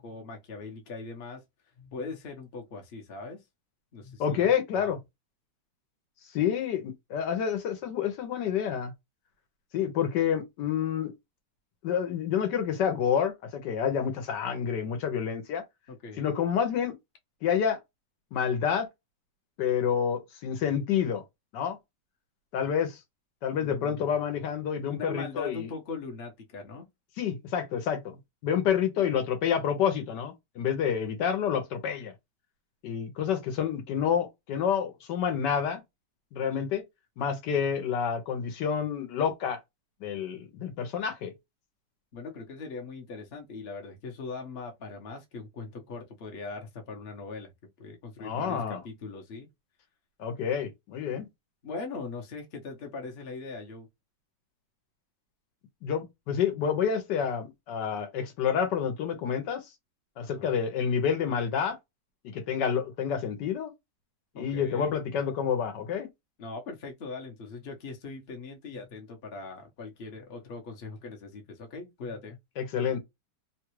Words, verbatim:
poco maquiavélica y demás, puede ser un poco así, ¿sabes? No sé si... Ok, claro. Sí, esa, esa, esa, es, esa es buena idea. Sí, porque mmm, yo no quiero que sea gore, o sea, que haya mucha sangre, mucha violencia, okay. Sino como más bien que haya maldad, pero sin sentido, ¿no? Tal vez, tal vez de pronto va manejando y ve un Una perrito y... un poco lunática, ¿no? Sí, exacto, exacto. Ve un perrito y lo atropella a propósito, ¿no? En vez de evitarlo, lo atropella. Y cosas que son, que no, que no suman nada, realmente, más que la condición loca del, del personaje. Bueno, creo que sería muy interesante, y la verdad es que eso da ma, para más que un cuento corto, podría dar hasta para una novela, que puede construir ah. varios capítulos, ¿sí? Ok, muy bien. Bueno, no sé, ¿qué te, te parece la idea, Joe? Yo, pues sí, voy a, este, a, a explorar por donde tú me comentas, acerca del nivel de maldad, y que tenga, tenga sentido, y okay. Te voy platicando cómo va, ¿ok? No, perfecto, dale. Entonces yo aquí estoy pendiente y atento para cualquier otro consejo que necesites, ¿ok? Cuídate. Excelente.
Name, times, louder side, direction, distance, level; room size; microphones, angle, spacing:
voice 1, 0.0-1.4 1.8-3.4 3.9-5.0 15.9-16.3 23.6-24.1 24.9-26.9 42.1-47.5 47.8-49.5 51.1-51.2 51.6-53.9 60.2-60.6 64.3-64.9 66.4-72.4, left 4 dB, 45° left, 0.9 m, -40 dB
voice 2, 4.2-5.0 6.3-8.9 9.7-11.1 11.8-15.6 16.2-16.9 17.4-17.8 18.3-18.9 19.6-21.2 21.5-21.8 22.5-23.0 23.4-25.7 27.2-32.1 32.8-35.8 36.3-36.8 37.2-39.6 40.0-41.3 48.2-48.8 50.2-51.3 55.8-59.7 60.2-61.8 62.2-63.7 64.3-66.1 72.6-73.0, left 8 dB, 75° left, 1.4 m, -28 dB
3.2 x 2.3 x 3.0 m
omnidirectional pair, 1.9 m